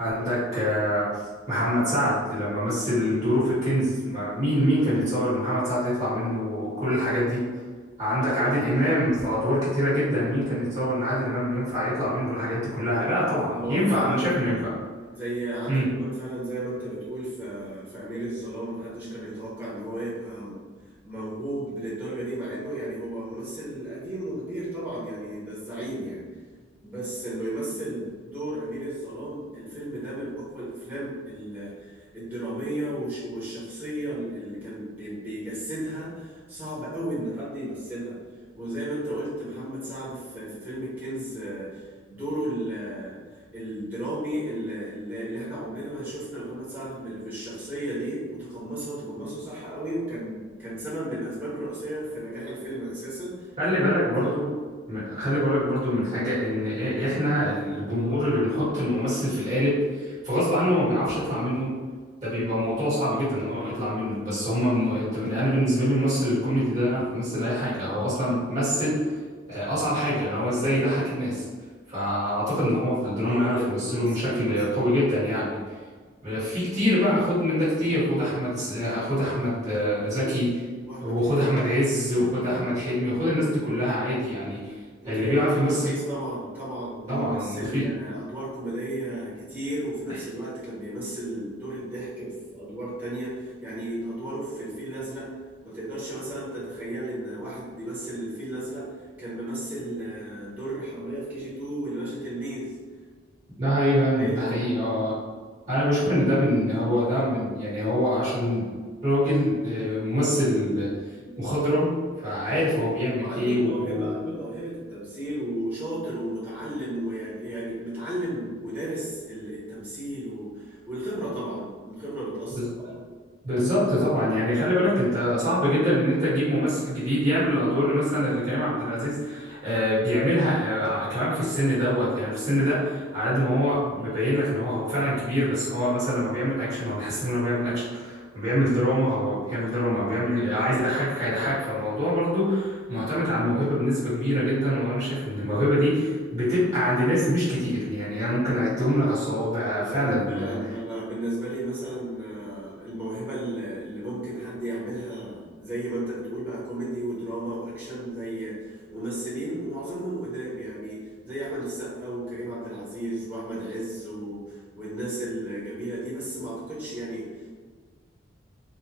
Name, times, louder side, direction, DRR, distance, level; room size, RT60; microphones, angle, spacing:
voice 1, 0.0-7.4 8.0-14.7 15.7-15.8 53.6-54.5 54.9-61.7 62.2-69.1 69.5-71.4 71.9-75.6 76.2-80.5 81.0-84.7 85.0-85.9 87.1-87.8 103.6-105.1 105.7-108.7 109.0-110.9 111.4-111.9 112.2-114.1 122.5-122.6 123.4-150.6, equal, 35° right, -10 dB, 1.3 m, -25 dB
voice 2, 8.0-8.7 13.1-14.7 15.1-20.6 21.0-26.2 26.8-38.2 38.5-43.2 43.5-54.4 73.1-74.8 80.2-80.5 80.8-81.9 82.1-82.7 85.0-95.3 95.6-98.9 99.2-102.7 104.2-104.7 111.2-111.3 113.2-123.0 149.8-167.5, right 1 dB, 10° right, -10 dB, 1.0 m, -34 dB
3.6 x 2.5 x 2.9 m, 1.5 s
head